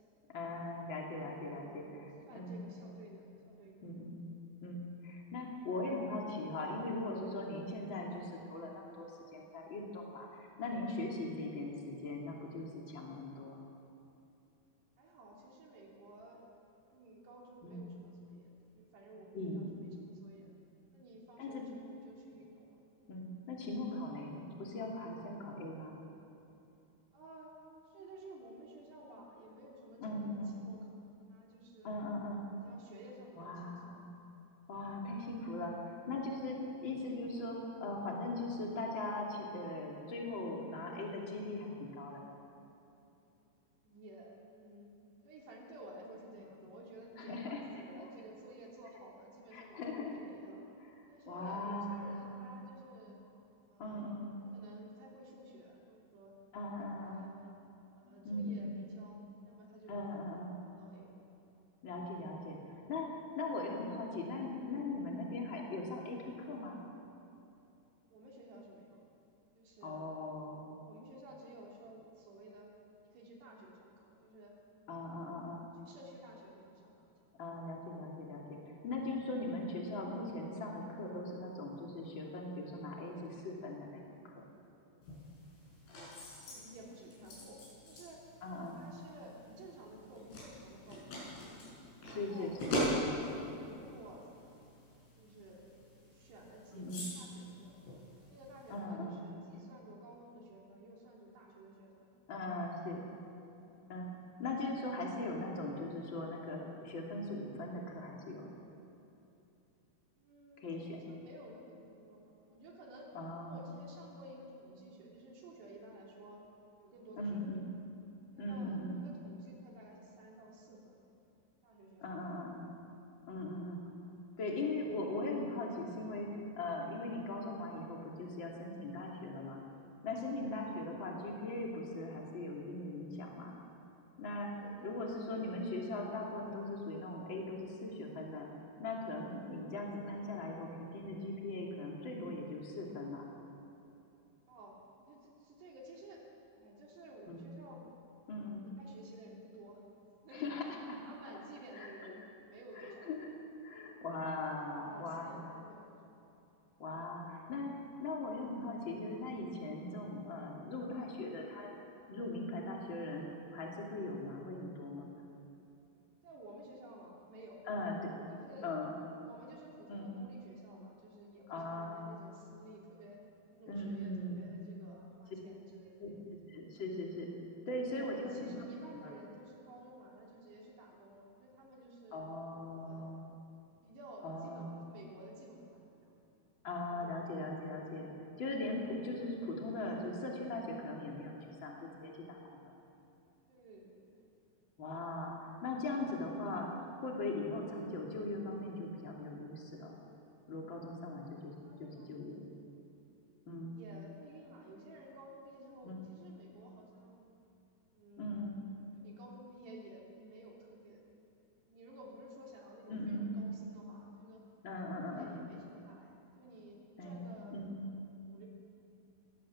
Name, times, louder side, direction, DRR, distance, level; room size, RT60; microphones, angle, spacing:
voice 1, 0.3-1.8 2.3-2.6 3.8-4.2 4.6-13.6 17.6-17.9 19.3-19.8 21.4-21.6 23.1-25.9 30.0-30.6 31.8-32.4 33.4-34.0 34.7-42.2 47.2-47.6 48.0-48.1 49.5-50.2 50.8-50.9 51.3-52.6 53.8-54.4 56.5-57.3 58.0-58.7 59.9-60.6 61.8-62.6 62.9-63.1 63.3-66.2 66.5-66.8 69.8-70.7 74.9-75.6 77.4-84.4 88.4-88.8 92.0-92.8 96.7-97.1 98.7-99.2 102.3-103.1 103.9-104.1 104.4-108.5 110.6-111.0 113.1-113.7 117.2-117.7 118.4-119.0 122.0-122.6 123.3-123.8 124.4-126.3 126.6-129.6 130.0-133.5 134.2-134.5 134.8-138.5 138.8-143.3 147.3-147.5 148.3-148.7 150.3-151.0 151.7-152.1 152.7-153.3 153.6-155.3 156.8-157.7 158.0-161.7 162.1-165.1 167.7-168.3 168.6-168.9 169.9-170.1 171.5-172.1 173.7-174.4 176.0-177.3 177.7-178.6 178.9-179.0 182.1-183.2 184.2-184.7 186.6-188.1 188.4-192.7 194.8-196.7 197.0-199.9 200.5-201.5 201.8-202.4 203.5-203.8 205.8-206.1 208.2-208.6 212.9-213.4 214.6-215.4 217.0-217.8, left 2 dB, 30° left, -1 dB, 3.1 m, -40 dB
voice 2, 1.4-3.9 15.0-16.5 16.9-20.5 20.9-22.8 27.1-27.5 27.9-31.0 31.3-32.0 32.5-34.0 43.8-44.9 45.2-50.6 51.1-53.2 53.7-54.1 54.5-56.3 56.9-57.6 58.0-60.2 60.5-61.2 68.1-69.0 69.6-70.2 70.7-72.7 73.0-74.5 75.1-77.2 86.4-88.2 88.7-91.2 92.0-92.7 93.1-94.3 95.2-102.1 103.5-103.8 110.2-110.7 110.9-113.1 113.4-116.4 116.8-117.7 118.3-121.0 121.6-122.2 130.4-130.8 134.5-135.0 144.5-146.2 146.5-148.0 148.5-149.8 150.2-150.5 151.0-153.2 154.6-156.0 166.2-167.7 168.3-168.8 169.2-173.2 173.5-176.2 177.8-182.3 182.7-183.2 183.4-183.5 183.8-186.1 186.8-187.2 193.5-194.2 201.6-202.1 203.7-207.3 207.9-208.5 208.9-211.1 211.7-214.4 214.8-217.7 218.1-218.5, right 1 dB, 85° right, -2 dB, 5.4 m, -54 dB
sound 1, 85.0-98.8, equal, 85° left, 8.8 m, -42 dB
20.5 x 18.0 x 7.6 m, 2.9 s
omnidirectional pair, 4.7 m